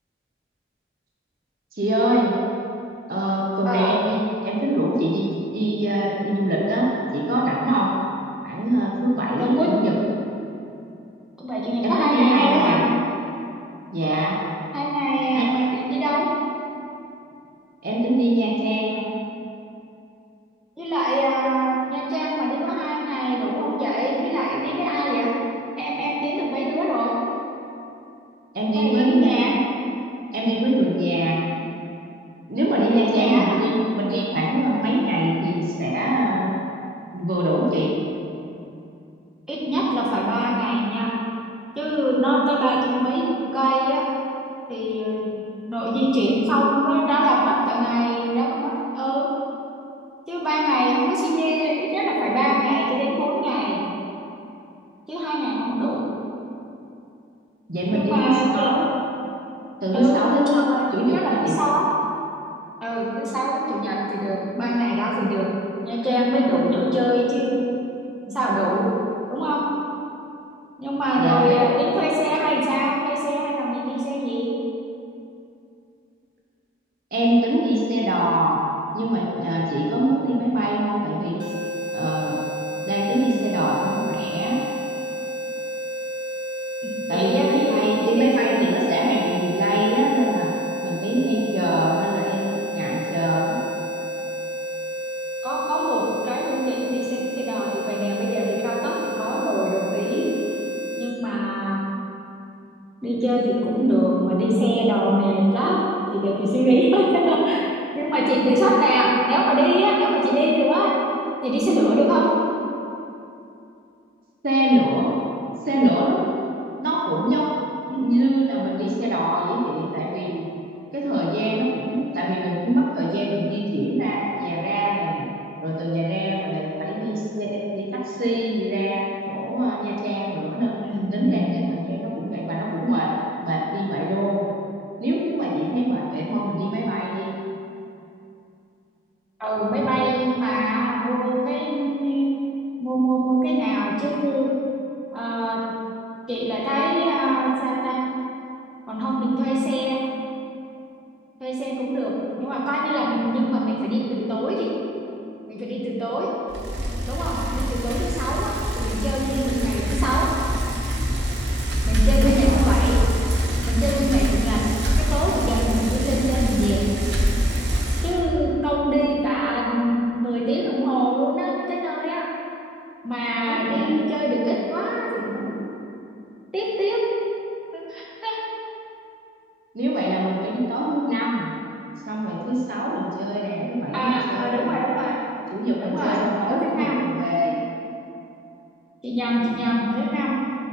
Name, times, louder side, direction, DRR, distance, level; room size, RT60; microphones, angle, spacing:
voice 1, 1.7-2.3 3.1-8.0 8.4-9.9 11.8-12.9 13.9-14.4 15.3-15.6 17.8-19.1 28.5-29.6 30.3-31.4 32.5-36.5 37.1-37.9 57.7-58.9 59.8-60.6 60.9-61.6 71.2-71.6 77.1-78.6 78.9-81.4 81.9-82.4 82.9-84.6 87.1-90.5 90.8-93.6 114.4-115.2 115.6-116.2 116.8-117.7 118.0-120.5 120.9-125.3 125.6-130.8 131.1-134.5 135.0-137.4 162.2-162.7 173.5-173.9 179.7-181.5 182.1-184.8 185.5-187.6, right 1 dB, 50° right, -3 dB, 0.8 m, -23 dB
voice 2, 11.4-12.8 14.7-16.3 20.8-25.3 25.8-27.1 28.8-29.5 32.9-33.6 39.5-41.1 41.8-44.0 44.7-45.3 45.7-49.3 50.3-53.8 55.1-56.0 57.9-58.7 59.9-60.2 60.5-61.9 62.8-65.5 65.8-67.6 68.3-68.9 69.3-69.6 70.8-74.5 86.8-88.3 95.4-100.3 101.0-101.8 103.0-105.8 106.1-107.7 107.9-110.9 111.4-112.3 117.9-118.0 130.8-131.6 139.4-142.3 142.8-144.5 145.1-145.6 146.3-148.0 148.9-150.0 151.4-154.7 155.5-156.3 157.1-160.3 161.8-163.0 163.6-164.6 165.0-166.8 168.0-172.3 173.0-175.7 176.5-177.0 177.7-178.4 183.9-185.2 185.8-187.0 189.0-190.3, right 1 dB, 5° right, -8 dB, 1.2 m, -23 dB
sound 1, 81.4-101.1, equal, 25° right, 0.9 m, -30 dB
Bicycle, 156.5-168.2, equal, 75° right, 0.9 m, -23 dB
7.8 x 5.2 x 4.2 m, 2.6 s
head